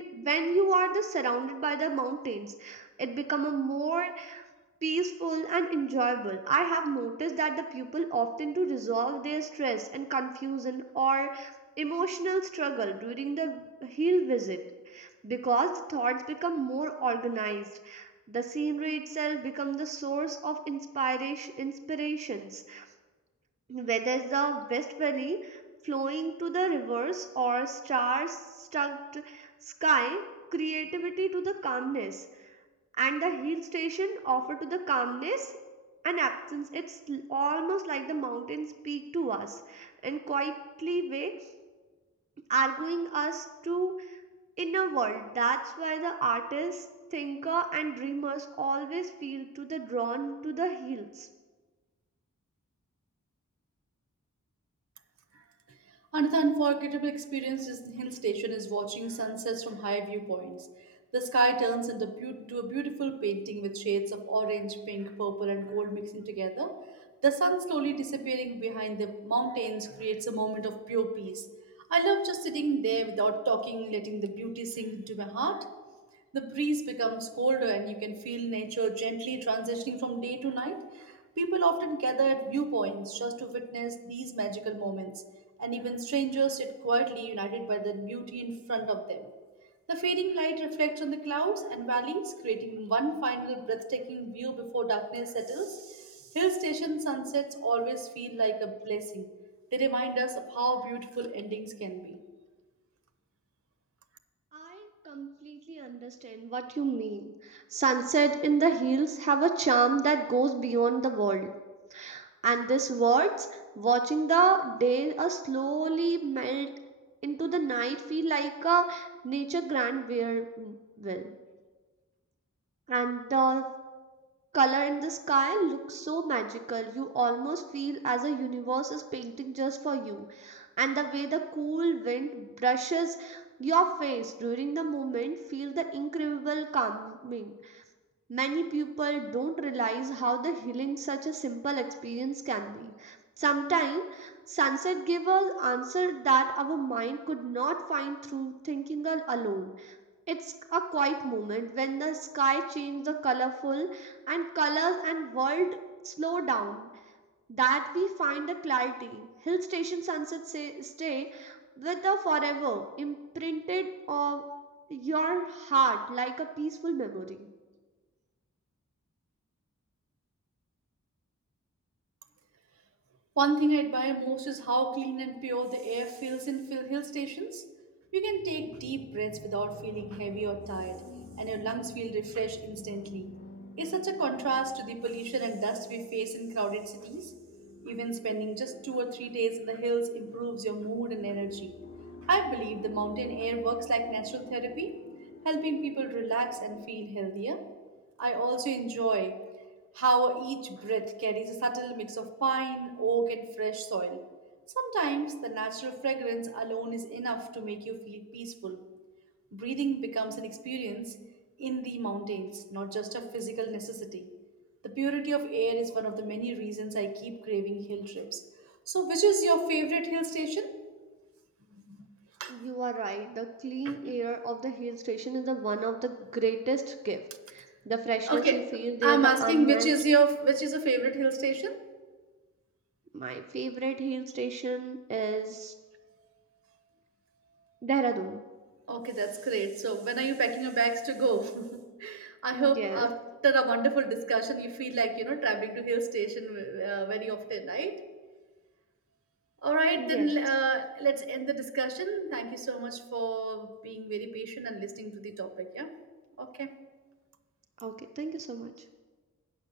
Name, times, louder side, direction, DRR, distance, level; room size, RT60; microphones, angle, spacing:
voice 1, 0.0-4.4 4.8-14.6 14.9-22.9 23.7-30.2 30.5-32.2 33.0-35.5 36.0-40.5 40.8-41.3 42.5-44.2 44.6-46.8 47.1-51.3 104.5-111.5 111.9-116.7 117.2-121.3 122.9-123.6 124.5-137.8 138.3-150.0 150.3-155.7 156.0-156.9 157.5-164.4 164.9-167.5 222.5-227.2 227.5-229.9 233.1-235.7 237.8-238.4 242.5-243.1 250.0-250.3 257.8-258.7, right 4 dB, 30° right, 6 dB, 0.3 m, -30 dB
voice 2, 56.1-60.7 61.1-66.7 67.2-71.4 71.9-75.7 76.3-81.1 81.4-85.1 85.6-89.3 89.9-96.0 96.3-99.2 99.7-102.2 173.4-177.6 178.1-181.0 181.4-183.3 183.8-187.3 187.8-191.7 192.3-194.9 195.4-197.6 198.2-199.4 200.0-204.2 204.8-208.8 209.5-211.2 211.6-214.3 214.8-218.4 218.9-220.7 221.7-222.1 222.4-222.5 223.8-224.0 228.3-228.6 229.0-231.8 238.9-243.2 243.4-248.0 249.6-255.9 256.4-256.7, right 4 dB, 65° right, 9 dB, 0.7 m, -30 dB
sound 1, 178.2-196.9, left 2 dB, 35° left, 0.5 m, -49 dB
9.2 x 6.4 x 6.7 m, 1.4 s
head